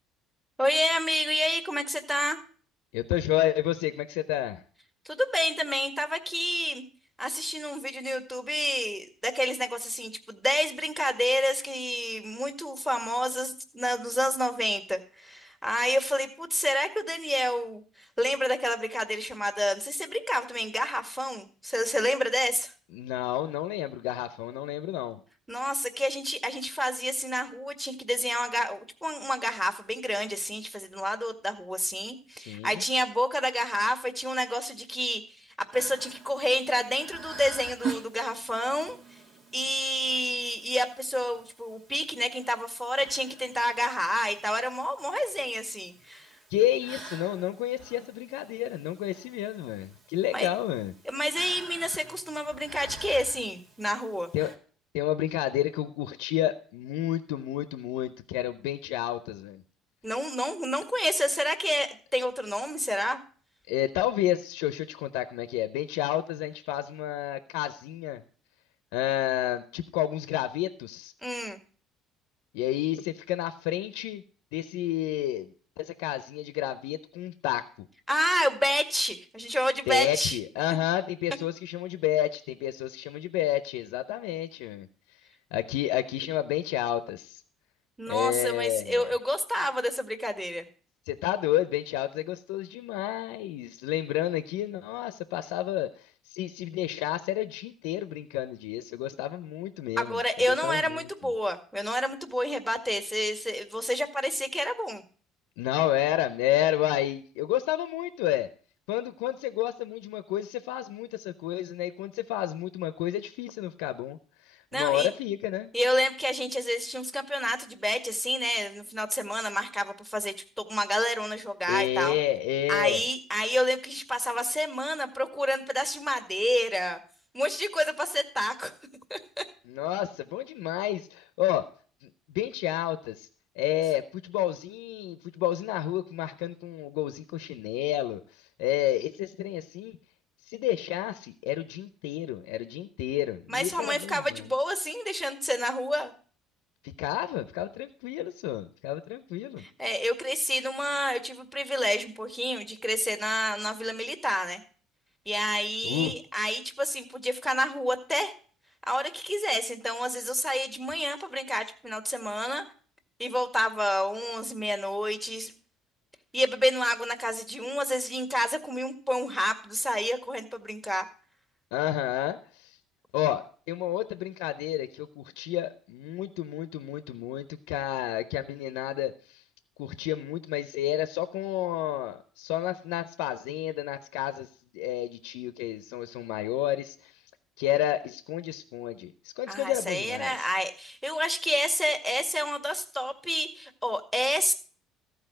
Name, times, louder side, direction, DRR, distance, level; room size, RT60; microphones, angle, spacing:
voice 1, 0.6-2.4 5.1-6.8 7.2-22.7 25.5-35.5 35.7-39.0 39.5-46.4 50.3-50.5 51.1-54.3 60.0-63.2 71.2-71.6 78.1-80.4 88.0-90.7 100.0-105.0 114.7-115.1 115.7-122.2 122.7-127.0 127.3-128.7 129.1-129.4 143.5-146.1 149.6-154.6 155.3-158.3 158.9-162.6 163.2-165.5 166.3-171.1 189.5-194.5, equal, 5° right, 6 dB, 1.8 m, -29 dB
voice 2, 2.9-4.6 22.9-25.2 32.5-32.8 46.5-50.9 54.3-54.5 54.9-59.6 63.7-68.2 68.9-71.1 72.5-74.2 74.5-75.5 75.8-77.9 79.9-84.9 85.5-87.4 88.1-89.1 91.1-100.2 100.4-101.0 105.6-108.5 108.9-114.2 114.4-115.7 121.7-123.0 129.7-131.7 132.0-133.3 133.6-140.0 140.5-144.5 146.8-149.6 155.8-156.1 171.7-172.8 173.1-179.4 179.8-184.5 184.7-187.1 187.6-190.5, left 13 dB, 80° left, 12 dB, 0.6 m, -30 dB
sound 1, 35.7-54.6, right 5 dB, 60° right, 1.9 m, -45 dB
14.0 x 4.8 x 7.5 m, 0.42 s
hypercardioid pair, 65°, 0 cm